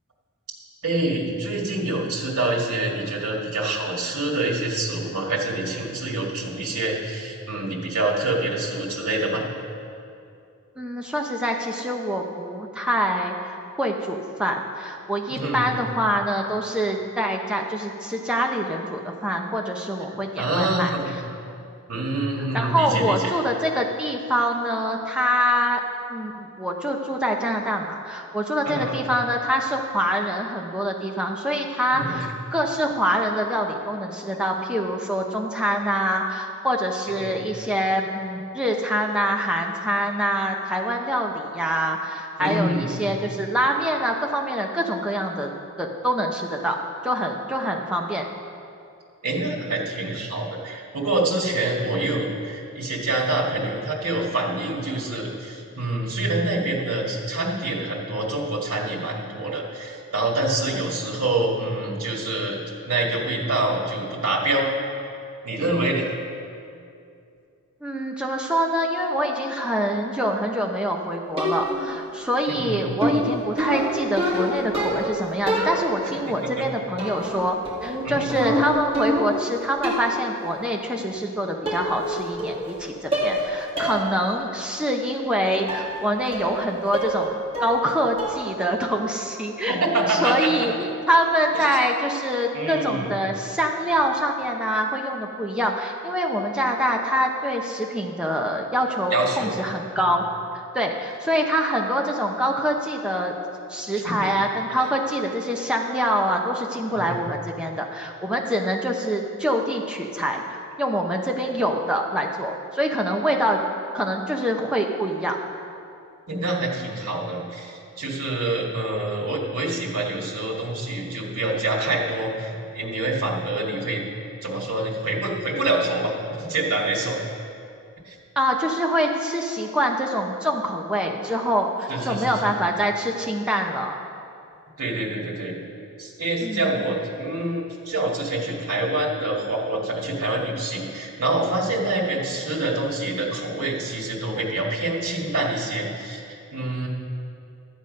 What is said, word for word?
哎，你最近有吃到一些你觉得比较好吃的一些食物吗？还是你亲自有煮一些，嗯，你比较特别的食物之类的吗？嗯，说实在，其实我不太会煮饭。我一嗯般的话呢，都是在家，就是吃家里人煮的饭，或者是我会点外啊，卖。然嗯，理后解理解，我住的这个地方呢，它，嗯，我就住在加拿大嘛。我住的这个啊，地方呢，它是华人很多的地方，所以它嗯各式华人的料理都能吃得到。譬如说中餐呐、或者是一些嗯日餐呐、韩餐呐、台湾料理呀、还有一嗯，些就是拉面啊，各方面的各种各样的的都能吃得到，就很就很方便。哎，那还挺好的。不过之前我也有一些加拿大朋友，他给我反映就是，嗯，虽然那边的餐点很多，中国餐也蛮多的，然后但是有时候，嗯，就是那个味道就不达标。你认为呢？嗯，怎么说呢？因为我已经很久很久没有回国了，所以我已经不太记得国内的口味是什么样子。但是我听我这边的朋友说，就是他们回国吃，他们发现国内确实是做的比较好吃一点，比起这边，可能是因为国内有很多这种高科技的东西，所以他们在就是各种嗯的香料上面呢，会用的不一样。因为我们加拿大它对食品的要求要求，控制很高，对，所以它很多这种高科技的食材啊，跟高科技的这些香料啊，都是进不来我们这边的，我们只能就是就地取材，用我们这边有的来做，所以可能味道可能就是会不一样。诶那还挺好的。就是呃，我我也喜欢有时候东西就不要加太多，你你会反而你会怎么说呢？你回不回不了头吧？简单来说，啊，就是会吃习惯这种重口味之后，是是是是，就没有办法再吃清淡了。对对对对对。因为像嗯。我，嗯，像我之前去台湾的话，我才去台湾旅行，然后我发现那边吃的东西的口味其实都会比较偏清淡一些。嗯，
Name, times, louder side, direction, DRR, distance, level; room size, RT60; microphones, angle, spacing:
voice 1, 0.8-9.4 15.3-15.7 20.4-21.2 21.9-23.3 28.7-29.0 31.9-32.2 37.2-37.3 42.4-43.0 49.2-62.6 62.9-64.7 65.4-66.1 72.5-72.9 76.3-76.7 78.0-78.3 89.7-90.7 91.5-91.8 92.5-93.1 99.1-99.5 104.1-104.3 106.9-107.2 116.3-124.0 124.4-127.2 128.0-128.2 131.9-132.5 134.8-135.6 136.0-146.9, right 2 dB, 90° right, -2 dB, 2.0 m, -26 dB
voice 2, 10.8-20.9 22.5-25.8 26.1-45.5 45.8-46.8 47.0-48.2 67.8-77.6 77.8-89.8 90.1-100.2 100.5-103.3 103.7-113.6 113.9-115.4 128.4-133.9 136.4-136.8, equal, 5° right, 1 dB, 0.8 m, -25 dB
sound 1, 71.4-71.9 73.0-75.2 75.5-76.1 77.0-77.4 77.7-79.5 79.8-80.2 81.1-81.2 81.7-82.1 82.4-82.8 83.1-83.4 83.8-84.0 84.4-84.5 85.7-85.9 86.3-86.6 86.9-87.3 87.5-87.9 88.2-88.5, equal, 25° right, 2.3 m, -26 dB
13.0 x 8.1 x 5.3 m, 2.5 s
head